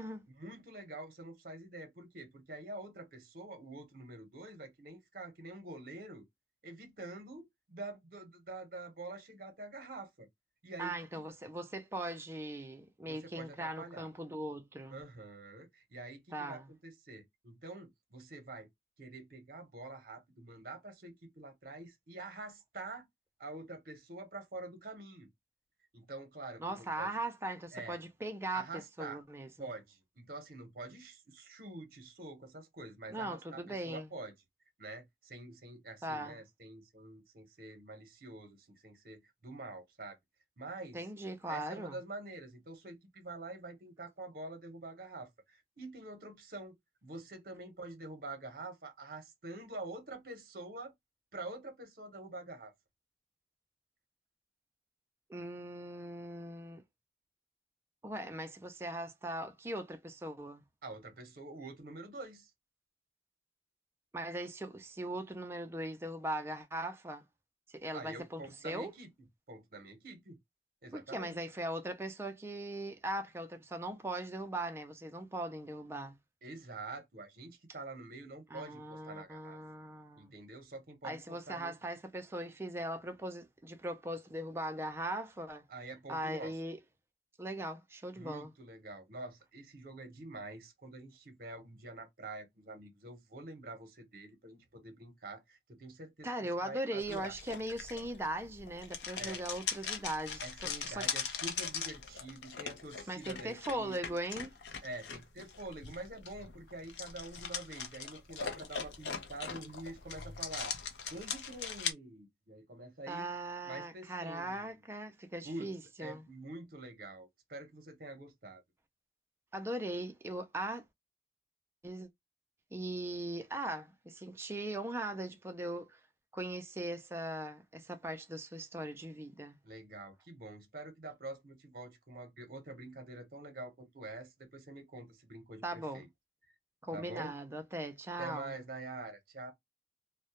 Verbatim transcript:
Muito legal, você não faz ideia. Por quê? Porque aí a outra pessoa, o outro número dois, vai que nem ficar que nem um goleiro evitando da, do- da, da bola chegar até a garrafa. E aí Ah, então você, você pode meio você que pode entrar no atrapalhar. campo do outro. Aham. E aí, o que que vai Tá. acontecer? Então, você vai querer pegar a bola rápido, mandar para sua equipe lá atrás e arrastar a outra pessoa para fora do caminho. Então, claro que não Nossa, pode. arrastar, então você É, pode pegar a pessoa arrastar. mesmo. Pode. Então, assim, não pode ch- chute, soco, essas coisas, mas Não, arrastar a tudo pessoa bem. pode, né? Sem, sem, assim, né? Tá. Sem, sem, sem ser malicioso, assim, sem ser do mal, sabe? Mas Entendi, essa é uma das claro. maneiras. Então, sua equipe vai lá e vai tentar com a bola derrubar a garrafa. E tem outra opção. Você também pode derrubar a garrafa arrastando a outra pessoa para outra pessoa derrubar a garrafa. Hum... Ué, mas se você arrastar. Que outra pessoa? A outra pessoa, o outro número dois. Mas aí, se, o- se o outro número dois derrubar a garrafa, se- ela Aí vai ser eu ponto ponto da minha seu? equipe. Ponto da minha equipe. Por quê? Mas aí Exatamente. foi a outra pessoa que. Ah, porque a outra pessoa não pode derrubar, né? Vocês não podem derrubar. Exato. A gente que tá lá no meio não pode encostar na garrafa. Ah. Entendeu? Só quem pode Aí, se você encostar mesmo. arrastar essa pessoa e fizer ela proposi- de propósito derrubar a garrafa, Aí é ponto nosso. aí. Legal, show de bola. Muito legal. Nossa, esse jogo é demais. Quando a gente estiver algum dia na praia com os amigos, eu vou lembrar você dele pra gente poder brincar, que eu tenho certeza que Cara, você eu vai adorei. Eu adorar. acho que é meio sem idade, né? Dá pra É, jogar outras idades. é Só, sem só- idade, é super divertido, tem a Mas torcida tem que da ter equipe. fôlego, hein? É, tem que ter fôlego, mas é bom porque aí cada um de uma vez. E aí no final, pra dar uma pimentada, o juiz começa a falar, dois de três. E aí começa a ir mais Ah, pessoas. caraca, fica Putz, é difícil. muito legal. Espero que você tenha gostado. Adorei. Eu a e ah, me senti honrada de poder conhecer essa essa parte da sua história de vida. Legal, que bom. Espero que da próxima eu te volte com uma gr- outra brincadeira tão legal quanto essa. Depois você me conta se brincou de Tá bom, prefeito, tá bom? combinado. Até, Até tchau. mais, Nayara. Tchau.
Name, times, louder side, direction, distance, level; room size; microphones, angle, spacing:
voice 1, 0.4-6.2 6.6-10.3 10.6-11.3 13.1-14.1 14.9-18.7 19.0-23.1 23.4-25.3 25.9-27.1 27.7-28.0 28.5-29.2 29.6-34.3 34.8-40.2 40.6-41.0 41.5-50.9 51.3-52.7 60.8-62.5 67.9-69.1 69.5-70.4 70.8-71.4 76.4-79.6 80.1-82.0 85.7-86.6 88.2-97.3 99.2-99.4 100.4-104.0 104.8-110.7 111.1-113.3 113.7-114.7 115.4-115.7 116.0-118.6 129.6-136.1 136.9-137.3 138.2-139.5, right 2 dB, 55° right, 0.8 m, -46 dB
voice 2, 10.8-15.0 16.3-16.7 26.6-29.7 33.1-34.1 36.0-36.4 40.9-42.0 55.3-56.8 58.0-60.6 64.1-67.2 67.7-68.9 70.9-76.2 78.5-80.3 81.0-85.6 86.1-86.8 87.4-88.5 96.2-101.1 103.1-104.5 113.1-116.2 119.5-120.8 121.8-122.1 122.7-126.0 126.3-129.6 135.6-136.0 136.8-138.5, right 1 dB, 15° right, 0.3 m, -40 dB
sound 1, 97.0-111.9, left 6 dB, 80° left, 0.5 m, -41 dB
2.2 x 2.1 x 2.7 m
head